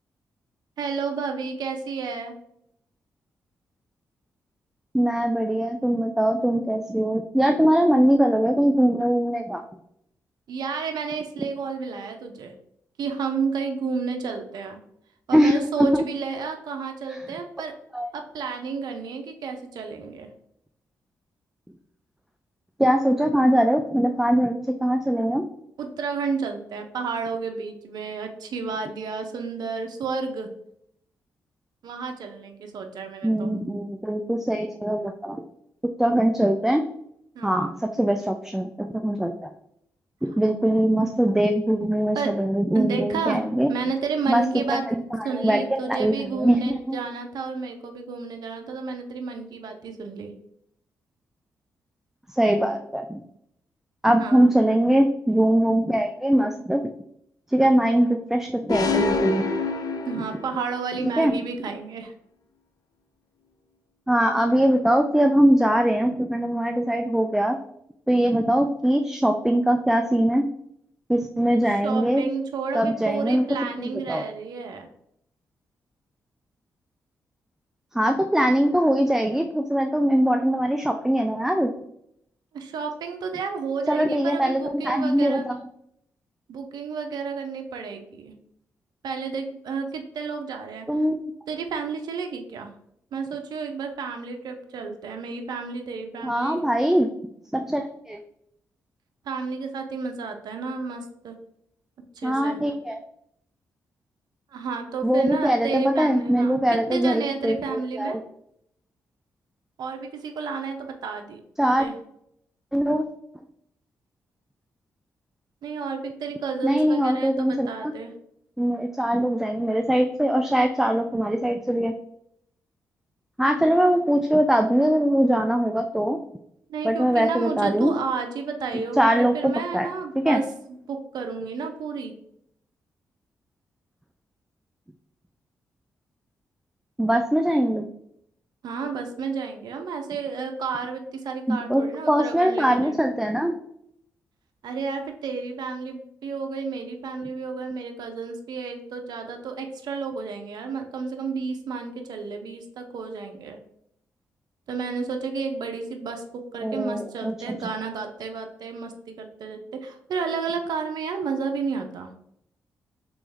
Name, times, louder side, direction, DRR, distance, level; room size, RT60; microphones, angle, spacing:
voice 1, 0.8-2.3 10.5-12.5 13.0-14.8 15.3-17.7 18.1-20.3 25.8-30.5 31.8-33.5 37.3-37.7 42.1-42.3 42.7-44.8 45.2-50.3 54.2-54.5 60.1-62.1 71.7-74.9 82.5-85.5 86.5-88.4 89.0-90.9 91.5-92.7 93.1-96.6 99.3-101.4 102.2-102.6 104.5-106.6 106.9-108.2 109.8-111.4 111.8-112.0 115.6-118.1 126.7-130.4 130.9-132.1 138.6-143.0 144.6-153.6 154.7-162.1, right 5 dB, 65° right, 5 dB, 0.5 m, -31 dB
voice 2, 4.9-9.6 15.3-16.0 17.1-17.2 17.9-18.1 22.8-25.5 33.2-35.4 36.0-36.9 37.4-39.5 40.2-43.7 44.3-44.4 44.7-47.0 52.3-53.2 54.0-56.9 57.5-59.5 61.2-61.3 64.1-67.6 68.1-70.5 71.1-72.3 72.7-73.4 74.1-74.2 77.9-81.7 83.9-85.6 90.9-91.2 96.2-97.1 97.5-98.2 102.2-103.0 105.0-108.2 111.6-111.9 112.7-113.0 116.6-117.9 118.6-121.9 123.4-126.2 126.8-127.9 128.7-129.9 130.2-130.4 137.0-137.9 141.5-143.6 156.6-157.6, right 1 dB, 5° right, 4 dB, 0.4 m, -22 dB
Diesel locomotive horn, 58.7-60.7, left 3 dB, 60° left, 0.5 m, -26 dB
3.1 x 3.1 x 3.4 m, 0.73 s
hypercardioid pair, 40°, 7 cm